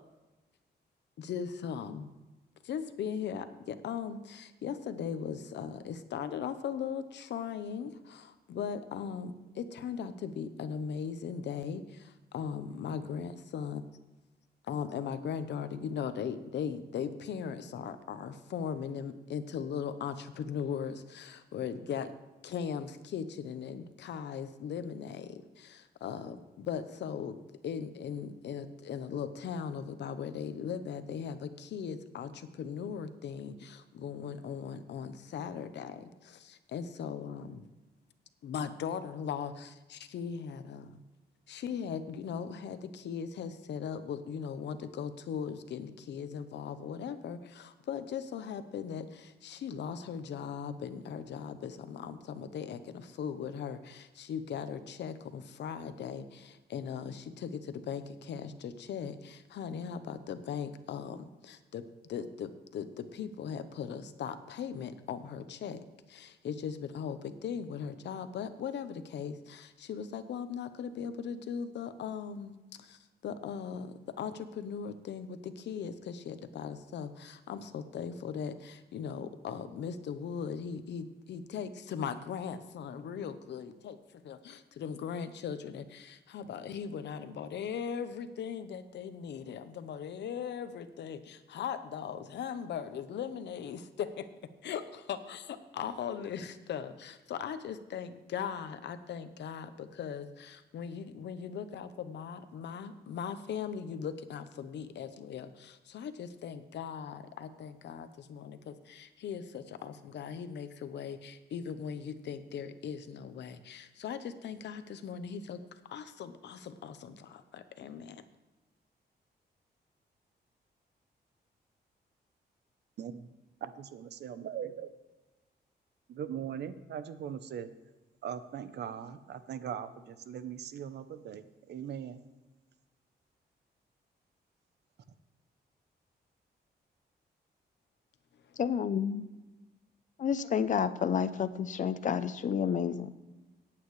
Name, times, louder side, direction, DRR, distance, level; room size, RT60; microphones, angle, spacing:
voice 1, 1.2-2.1 2.6-13.9 14.7-20.9 21.3-22.1 22.4-27.4 27.6-37.6 38.4-41.0 41.5-61.8 62.1-65.8 66.1-84.0 84.2-94.3 94.6-118.2 138.5-138.6, left 7 dB, 80° left, 11 dB, 0.8 m, -39 dB
voice 2, 123.6-124.9 126.1-127.7 128.2-132.2, right 9 dB, 70° right, 12 dB, 0.7 m, -40 dB
voice 3, 138.6-139.2 140.2-143.1, left 7 dB, 45° left, 13 dB, 0.6 m, -30 dB
17.5 x 8.7 x 3.2 m, 1.1 s
wide cardioid pair, 150°, 18 cm